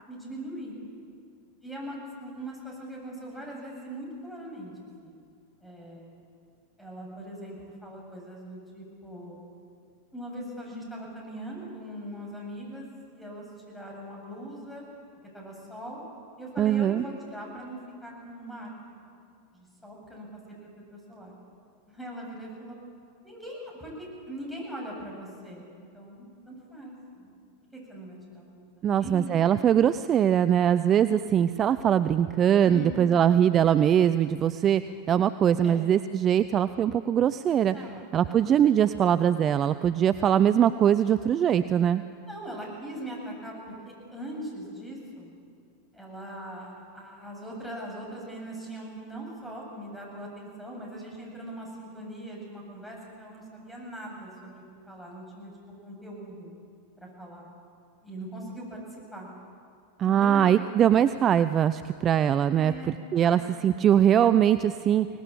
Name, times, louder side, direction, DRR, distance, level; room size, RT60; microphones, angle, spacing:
voice 1, 0.1-0.7 1.6-4.7 5.0-5.2 5.6-6.2 6.8-9.4 10.1-14.8 15.3-16.0 16.4-19.0 19.5-20.3 20.9-21.3 21.9-22.8 23.2-27.3 27.7-29.3 32.6-33.2 35.6-35.9 37.7-38.4 42.3-43.7 44.1-45.3 45.9-55.5 55.8-56.5 57.0-57.5 58.0-59.3 60.0-60.5 62.6-63.0 63.2-63.4, right 1 dB, 5° left, -2 dB, 8.0 m, -41 dB
voice 2, 16.6-17.0 28.8-34.8 35.1-37.7 38.1-42.0 60.0-65.1, right 9 dB, 30° right, 13 dB, 0.5 m, -22 dB
24.0 x 18.5 x 8.6 m, 2.3 s
figure-of-eight pair, 90°, 0 cm